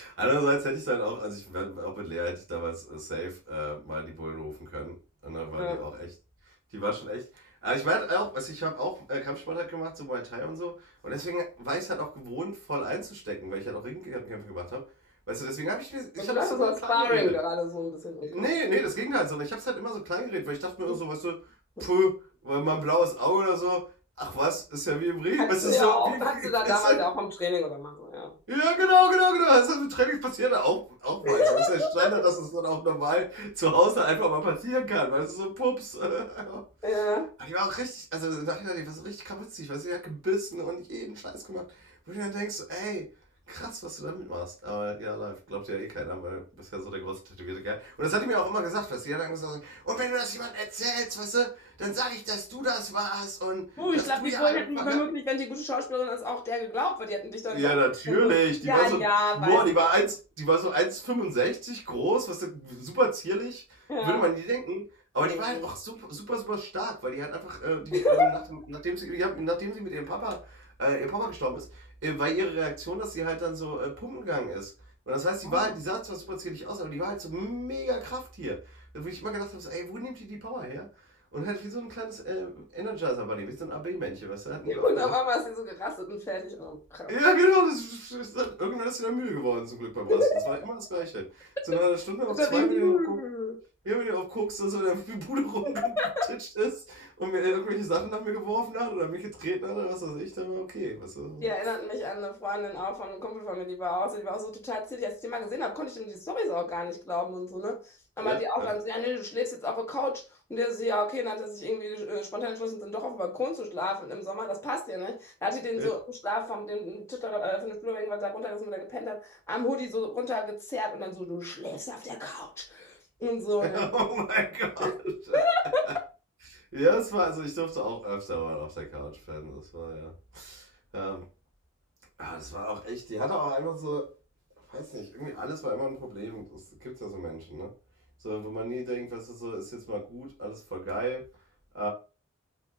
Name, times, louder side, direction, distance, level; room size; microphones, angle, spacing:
voice 1, 0.0-4.9 5.2-6.1 6.7-7.2 7.6-10.7 11.0-14.8 15.3-17.3 18.2-21.4 21.8-22.1 22.4-23.8 24.2-26.2 26.6-27.0 28.5-36.6 37.4-43.0 43.5-53.7 53.9-55.0 57.5-59.0 59.3-63.6 64.0-64.8 65.1-68.4 68.7-74.7 75.1-78.6 78.9-80.9 81.3-85.1 87.1-90.2 90.5-93.2 93.9-95.9 96.3-101.5 108.2-108.7 115.8-115.9 123.6-124.9 125.3-125.4 126.5-130.7 130.9-131.2 132.2-134.1 134.7-137.7 138.2-141.2 141.7-141.9, right 1 dB, 85° right, 1.8 m, -29 dB
voice 2, 16.2-18.5 20.9-21.0 21.8-21.9 25.4-28.3 31.2-32.1 36.8-37.3 53.8-57.8 58.1-58.3 58.6-59.6 63.9-64.2 65.2-65.7 67.9-68.4 75.4-75.7 84.7-87.1 90.1-90.5 92.4-93.6 95.6-96.3 101.4-107.8 108.2-110.2 110.5-123.8 124.8-124.9 125.3-125.9, left 2 dB, 15° left, 1.1 m, -29 dB
5.7 x 3.7 x 2.5 m
head